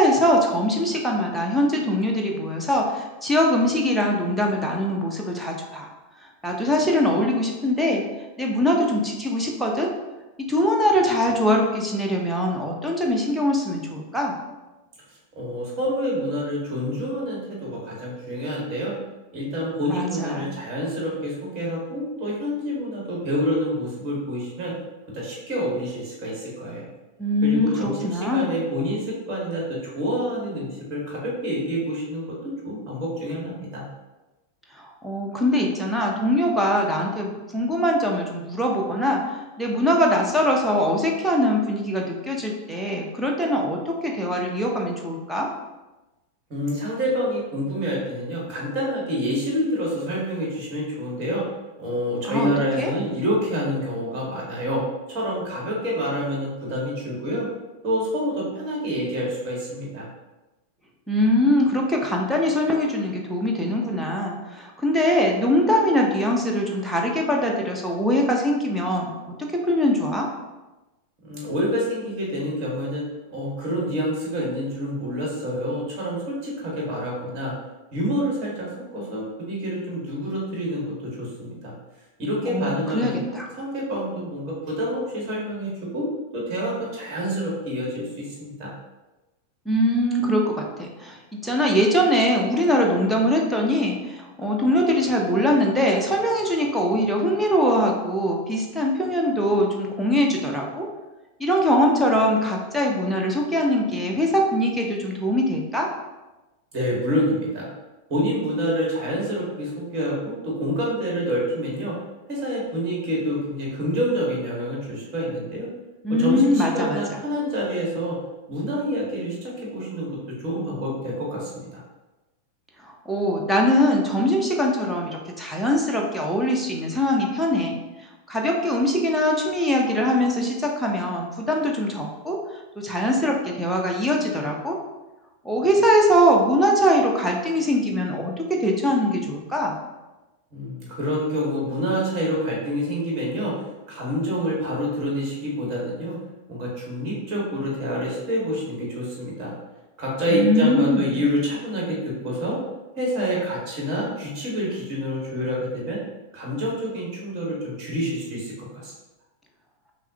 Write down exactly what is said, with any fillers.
회사에서 점심시간마다 현지 동료들이 모여서 지역 음식이랑 농담을 나누는 모습을 자주 봐. 나도 사실은 어울리고 싶은데 내 문화도 좀 지키고 싶거든? 이 두 문화를 잘 조화롭게 지내려면 어떤 점에 신경을 쓰면 좋을까? 어, 서로의 문화를 존중하는 태도가 가장 중요한데요. 일단 본인 문화를 맞아. 자연스럽게 소개하고 또 현지 문화도 배우려는 모습을 보이시면 보다 쉽게 어울리실 수가 있을 거예요. 음, 그리고 그렇구나. 점심시간에 본인 습관이나 또 좋아하는 음식을 가볍게 얘기해 보시는 것도 좋은 방법 중에 하나입니다. 어, 근데 있잖아. 동료가 나한테 궁금한 점을 좀 물어보거나 내 문화가 낯설어서 어색해하는 분위기가 느껴질 때, 그럴 때는 어떻게 대화를 이어가면 좋을까? 음, 상대방이 궁금해할 때는요, 간단하게 예시를 들어서 설명해 주시면 좋은데요. 어, 아, 저희 어떻게? 나라에서는 이렇게 하는 경우가 많아요. 처럼 가볍게 말하면 부담이 줄고요. 또 서로 더 편하게 얘기할 수가 있습니다. 음, 그렇게 간단히 설명해 주는 게 도움이 되는구나. 근데 농담이나 뉘앙스를 좀 다르게 받아들여서 오해가 생기면 어떻게 풀면 좋아? 음, 오해가 생기게 되는 경우에는 어, 그런 뉘앙스가 있는 줄은 몰랐어요.처럼 솔직하게 말하거나 유머를 살짝 섞어서 분위기를 좀 누그러뜨리는 것도 좋습니다. 이렇게 어, 반응하면 그래야겠다. 상대방도 뭔가 부담 없이 설명해주고 또 대화가 자연스럽게 이어질 수 있습니다. 음, 그럴 것 같아. 있잖아, 예전에 우리나라 농담을 했더니 어, 동료들이 잘 몰랐는데 설명해 주니까 오히려 흥미로워하고 비슷한 표현도 좀 공유해 주더라고. 이런 경험처럼 각자의 문화를 소개하는 게 회사 분위기에도 좀 도움이 될까? 네, 물론입니다. 본인 문화를 자연스럽게 소개하고 또 공감대를 넓히면요, 회사의 분위기에도 굉장히 긍정적인 영향을 줄 수가 있는데요. 뭐 음, 맞아, 점심시간이나 맞아. 편한 자리에서 문화 이야기를 시작해 보시는 것도 좋은 방법이 될 것 같습니다. 어, 나는 점심시간처럼 이렇게 자연스럽게 어울릴 수 있는 상황이 편해. 가볍게 음식이나 취미 이야기를 하면서 시작하면 부담도 좀 적고 또 자연스럽게 대화가 이어지더라고. 어, 회사에서 문화 차이로 갈등이 생기면 어떻게 대처하는 게 좋을까? 음, 그런 경우 문화 차이로 갈등이 생기면요, 감정을 바로 드러내시기보다는요, 뭔가 중립적으로 대화를 시도해 보시는 게 좋습니다. 각자의 입장과 또 음, 이유를 차분하게 듣고서 회사의 가치나 규칙을 기준으로 조율하게 되면 감정적인 충돌을 좀 줄이실 수 있을 것 같습니다.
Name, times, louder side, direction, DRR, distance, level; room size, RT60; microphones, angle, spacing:
voice 1, 0.0-5.9 6.4-8.0 8.4-9.9 10.5-14.3 19.9-20.6 27.2-28.6 34.8-45.5 52.3-52.5 52.8-52.9 61.1-70.3 82.5-83.5 89.7-91.2 91.4-100.9 101.4-105.9 116.0-117.2 122.8-127.8 128.3-132.4 132.8-134.8 135.4-139.8 150.3-151.2, equal, ahead, -1 dB, 0.7 m, -22 dB
voice 2, 15.4-19.0 19.3-24.7 25.1-26.9 27.4-33.8 46.5-51.5 51.8-54.8 55.1-57.5 57.8-60.1 71.2-73.0 73.3-77.5 77.9-81.7 82.2-86.1 86.3-88.7 106.7-107.7 108.1-112.0 112.3-115.7 116.1-118.2 118.5-120.2 120.4-121.8 140.5-143.5 143.9-146.2 146.5-149.5 150.0-152.6 153.0-156.0 156.3-158.9, equal, 35° right, -3 dB, 1.4 m, -27 dB
5.7 x 2.1 x 2.8 m, 1.1 s
figure-of-eight pair, 90°, 0 cm